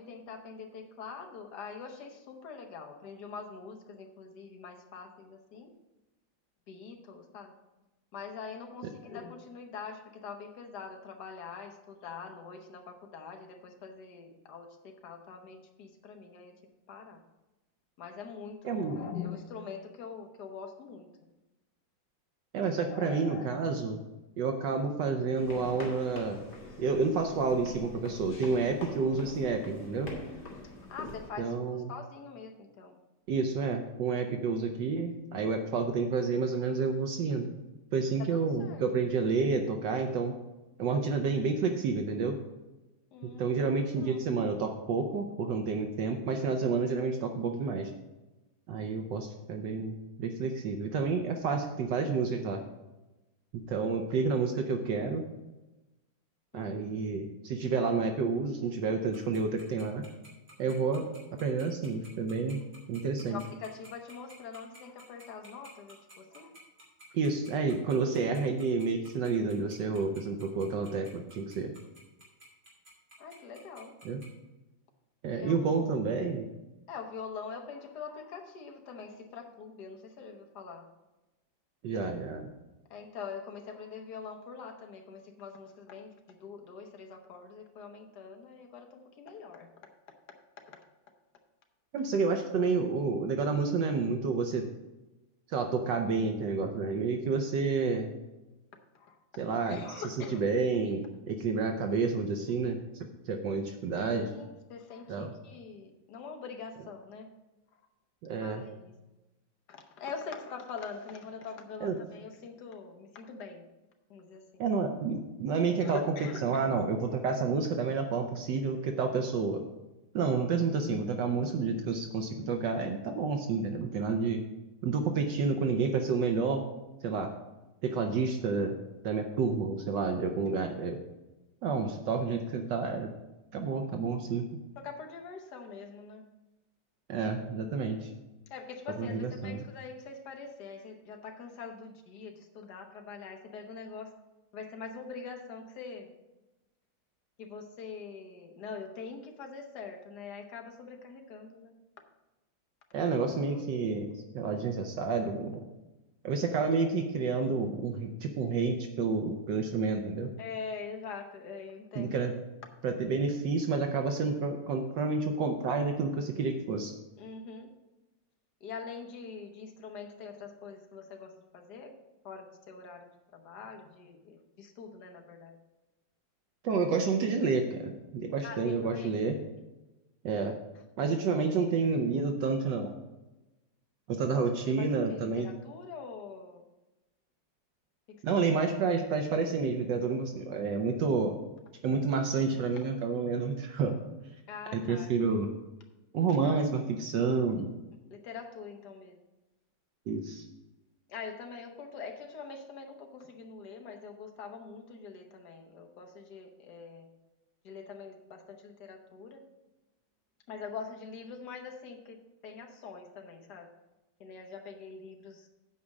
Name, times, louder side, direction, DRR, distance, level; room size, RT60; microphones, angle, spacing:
voice 1, 0.0-5.7 6.7-7.5 8.1-16.5 16.9-17.2 18.0-21.1 22.8-23.8 30.6-31.6 31.9-32.9 38.2-38.8 43.1-43.6 44.0-44.2 56.5-56.8 63.2-66.6 73.2-74.0 75.4-75.9 76.9-80.9 82.9-89.7 90.7-90.8 92.6-92.7 98.9-99.2 99.7-100.4 103.9-107.3 108.3-108.9 109.7-113.6 114.1-114.5 115.8-116.7 134.8-136.2 138.5-144.1 144.5-146.1 147.4-151.7 153.3-154.4 160.4-162.2 167.2-167.7 168.6-171.9 172.2-173.1 173.3-175.6 178.4-179.2 180.7-180.8 184.2-186.6 188.1-188.5 194.5-195.1 196.3-196.6 198.1-199.2 201.1-207.1 207.6-209.4 210.5-212.2 212.4-213.7 214.2-215.5, left 5 dB, 60° left, 3 dB, 1.6 m, -44 dB
voice 2, 18.6-19.0 22.5-24.0 24.4-26.4 26.8-30.1 31.4-31.9 33.3-37.5 37.9-40.3 40.8-42.4 43.4-47.9 48.7-52.6 53.7-55.2 56.5-60.0 60.6-61.0 61.4-62.6 62.9-63.4 67.1-71.7 74.0-74.2 75.2-76.5 81.8-82.5 91.9-94.6 95.5-98.1 99.4-100.0 100.3-102.8 103.3-104.3 105.1-105.3 108.2-108.6 111.8-112.0 114.6-116.0 116.4-119.6 120.1-124.4 124.8-126.6 127.0-127.3 127.8-128.8 129.0-131.0 131.6-133.1 133.5-134.4 137.1-138.1 139.0-139.6 152.9-154.1 154.3-155.7 156.2-160.3 162.0-162.3 162.8-166.9 176.6-179.4 180.2-180.5 181.0-182.9 184.1-185.5 188.2-191.3 191.8-193.9 194.7-195.5 196.1-197.7 200.1-200.4, right 4 dB, 75° right, 5 dB, 1.4 m, -30 dB
sound 1, 25.4-31.3, left 2 dB, 30° left, 1.8 m, -44 dB
Tick-tock, 59.1-74.3, right 1 dB, 30° right, 2.9 m, -53 dB
8.5 x 5.1 x 7.1 m, 1.0 s
omnidirectional pair, 2.0 m